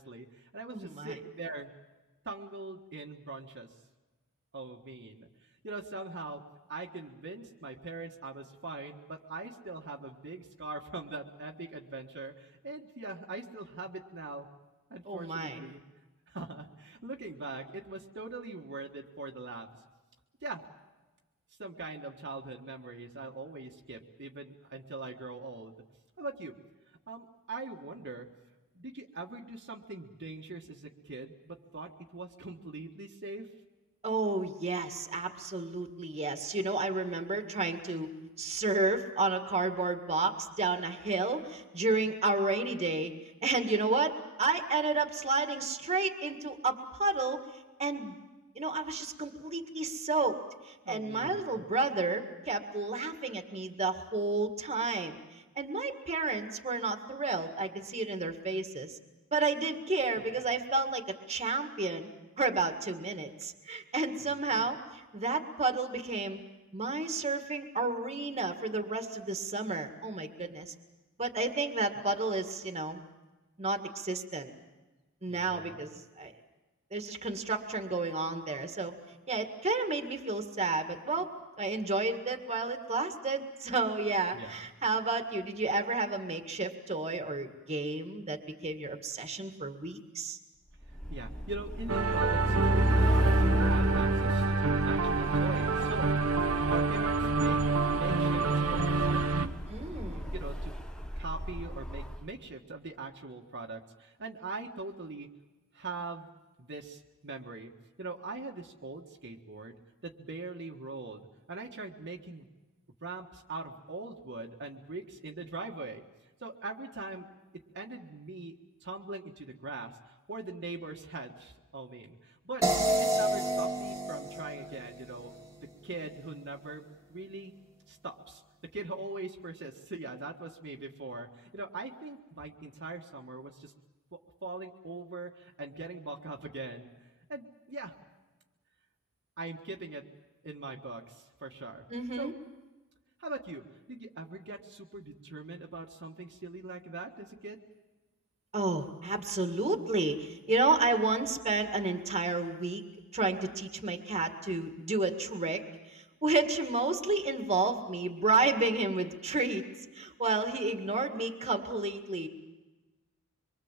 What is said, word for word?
And I was Oh just sitting my. there, tangled in branches. Oh, mean. You know, somehow I convinced my parents I was fine, but I still have a big scar from that epic adventure. And yeah, I still have it now, Oh unfortunately. my. Looking back, it was totally worth it for the laughs. Yeah, some kind of childhood memories I'll always skip, even until I grow old. How about you? Um, I wonder, did you ever do something dangerous as a kid but thought it was completely safe? Oh, yes, absolutely yes. You know, I remember trying to surf on a cardboard box down a hill during a rainy day. And you know what? I ended up sliding straight into a puddle and you know, I was just completely soaked. Oh, And my little mean. brother kept laughing at me the whole time. And my parents were not thrilled. I could see it in their faces. But I did care because I felt like a champion for about two minutes. And somehow that puddle became my surfing arena for the rest of the summer. Oh my goodness. But I think that puddle is, you know, not existent now Yeah. because I, there's construction going on there. So yeah, it kind of made me feel sad, but well, I enjoyed it while it lasted. So yeah. Yeah. How about you? Did you ever have a makeshift toy or game that became your obsession for weeks? Yeah, you know, in the provinces before, we had access to actual toys. So our parents make makeshift stores you Mm. know, to copy or make makeshifts of the actual products. And I totally have this memory. You know, I had this old skateboard that barely rolled, and I tried making ramps out of old wood and bricks in the driveway. So every time it ended me tumbling into the grass or the neighbor's hedge, I mean. But it never stopped me from trying again, you know, the kid who never really stops. The kid who always persists. So yeah, that was me before. You know, I think my entire summer was just f- falling over and getting back up again. And yeah, I'm keeping it in my books for sure. So, Mm-hmm. how about you? Did you ever get super determined about something silly like that as a kid? Oh, absolutely. You know, I once spent an entire week trying to teach my cat to do a trick, which mostly involved me bribing him with treats while he ignored me completely.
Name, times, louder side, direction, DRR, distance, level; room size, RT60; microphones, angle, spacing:
voice 1, 0.0-1.7 2.2-3.7 4.5-5.3 5.6-6.4 6.7-14.5 14.9-15.8 16.3-19.7 20.4-20.6 21.6-25.7 26.2-26.6 27.1-28.3 28.7-33.5 50.8-51.6 64.2-64.7 75.3-75.8 84.3-84.6 91.1-96.1 96.7-97.6 98.0-99.6 100.1-100.7 101.2-105.3 105.7-106.3 106.6-107.7 108.0-109.7 110.0-112.5 113.0-116.0 116.4-117.3 117.7-125.3 125.8-126.8 127.1-127.5 127.9-128.4 128.7-133.7 134.1-136.9 137.3-137.9 139.4-140.0 140.4-141.8 142.2-142.3 143.2-147.6, right 3 dB, 55° right, 1 dB, 1.7 m, -42 dB
voice 2, 0.7-1.2 15.1-15.6 34.0-38.1 38.4-43.1 43.4-47.4 47.8-48.2 48.6-50.4 50.6-55.2 55.6-58.9 59.3-62.1 62.4-66.4 66.7-70.7 71.2-73.0 73.6-74.5 75.2-76.3 76.9-78.9 79.3-81.3 81.6-90.4 99.7-100.3 141.9-142.3 148.5-152.8 153.1-155.6 155.9-159.6 159.9-162.3, right 3 dB, 30° right, 6 dB, 1.9 m, -31 dB
Truck, 90.8-102.2, equal, 5° left, 1.3 m, -33 dB
sound 1, 91.9-99.5, right 3 dB, 85° right, 1.2 m, -28 dB
sound 2, 122.6-125.7, right 1 dB, 15° right, 2.0 m, -30 dB
25.0 x 24.0 x 7.4 m, 1.1 s
head